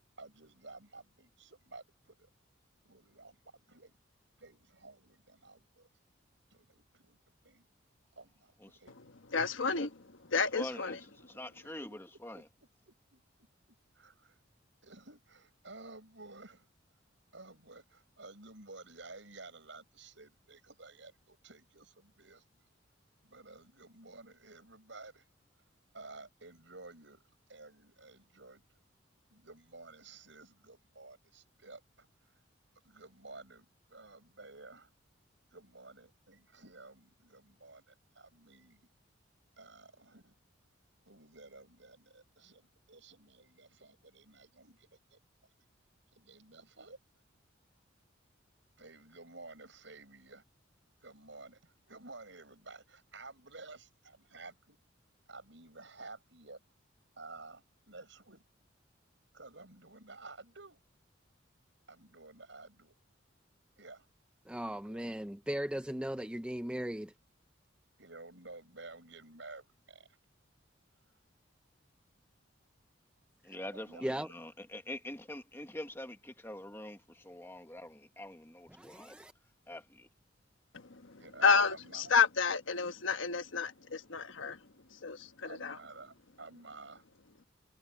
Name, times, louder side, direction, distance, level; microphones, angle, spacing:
voice 1, 0.2-2.3 2.8-3.9 4.4-5.9 6.5-7.2 7.4-7.7 8.2-8.9 9.8-9.9 11.6-12.0 12.3-12.4 12.9-13.2 13.9-14.4 14.8-16.7 17.3-22.4 23.2-25.3 25.9-27.2 27.5-28.6 29.3-32.4 32.8-34.9 35.5-38.9 39.6-40.3 41.0-45.2 46.1-47.0 48.8-50.4 51.0-54.8 55.3-56.6 57.2-58.4 59.3-60.8 61.9-62.9 63.8-64.1 64.8-65.0 68.0-70.2 73.7-74.0 81.2-82.2 85.4-87.1, right 3 dB, 70° right, 7.6 m, -53 dB
voice 2, 9.3-10.0 10.3-11.0 80.7-85.8, left 5 dB, 80° left, 1.2 m, -31 dB
voice 3, 10.5-12.4 73.4-79.2 79.7-80.1, left 1 dB, 10° left, 1.4 m, -45 dB
voice 4, 64.5-67.1 74.0-74.3 78.7-79.3, equal, 5° right, 0.4 m, -37 dB
head